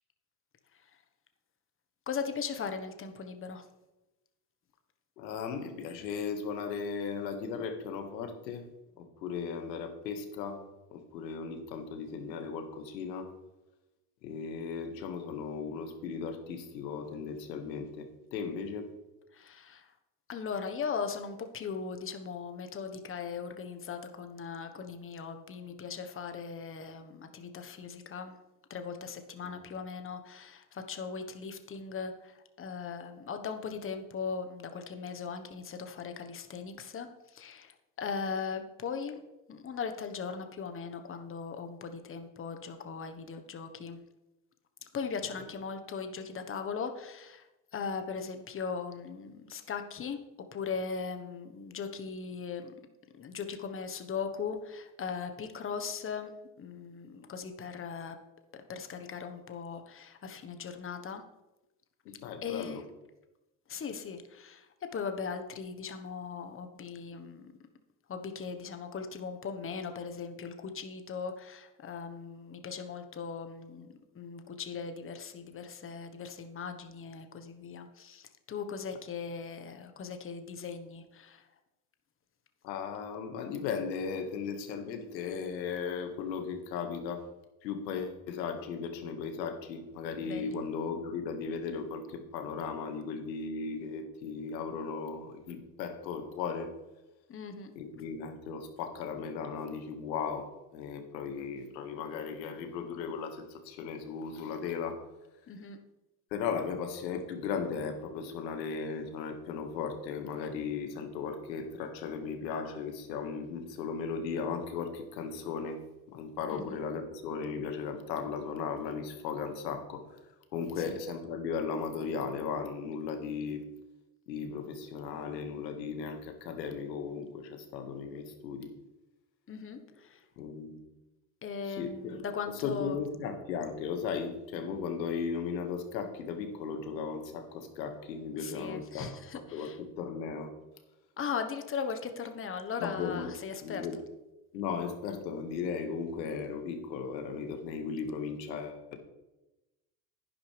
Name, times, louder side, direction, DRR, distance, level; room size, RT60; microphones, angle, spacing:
voice 1, 2.1-3.6 19.3-19.9 20.3-28.3 28.7-39.2 39.5-44.0 44.9-47.5 47.7-50.2 50.5-52.7 53.1-56.3 56.6-58.2 58.5-61.2 62.4-62.8 63.7-67.5 68.1-81.5 90.2-90.6 97.3-97.7 105.5-105.8 116.5-116.8 120.8-121.0 129.5-130.2 131.4-133.0 138.4-139.8 141.2-143.9, left 6 dB, 25° left, 7 dB, 1.3 m, -39 dB
voice 2, 5.2-8.7 9.0-10.7 10.9-13.3 14.2-18.9 62.1-62.8 82.6-87.3 87.6-96.7 97.8-105.0 106.3-115.8 116.1-120.0 120.5-123.6 124.3-128.7 130.4-130.8 131.7-132.3 132.6-140.5 142.8-143.3 143.6-144.0 144.5-149.0, left 6 dB, 85° left, 6 dB, 1.9 m, -36 dB
10.5 x 10.5 x 3.4 m, 0.99 s
hypercardioid pair, 95°, 50 cm